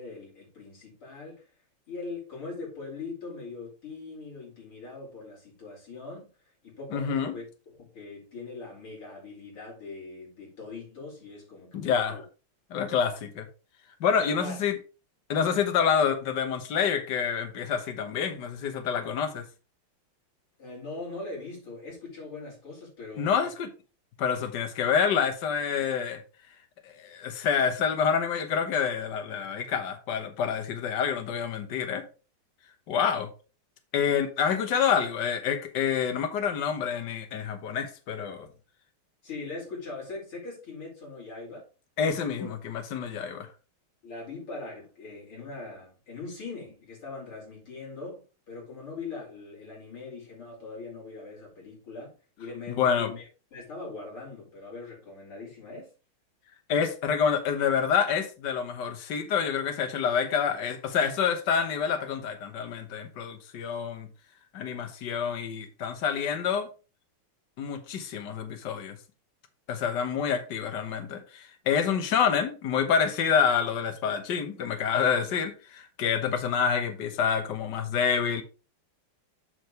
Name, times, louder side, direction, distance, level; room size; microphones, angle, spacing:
voice 1, 0.0-1.4 1.9-6.3 6.6-7.4 7.8-12.2 14.1-14.6 20.6-23.3 39.2-41.7 42.4-42.5 44.0-53.3 53.5-55.9, left 3 dB, 80° left, 5.4 m, -41 dB
voice 2, 6.9-7.3 11.7-12.1 12.7-13.5 14.0-14.8 15.3-19.4 23.2-23.7 24.2-26.2 27.0-32.0 32.9-33.3 33.9-38.5 42.0-43.5 52.8-53.1 56.7-64.1 64.5-66.7 67.6-69.0 69.7-78.4, left 7 dB, 60° left, 1.7 m, -27 dB
8.2 x 6.2 x 3.2 m
omnidirectional pair, 2.3 m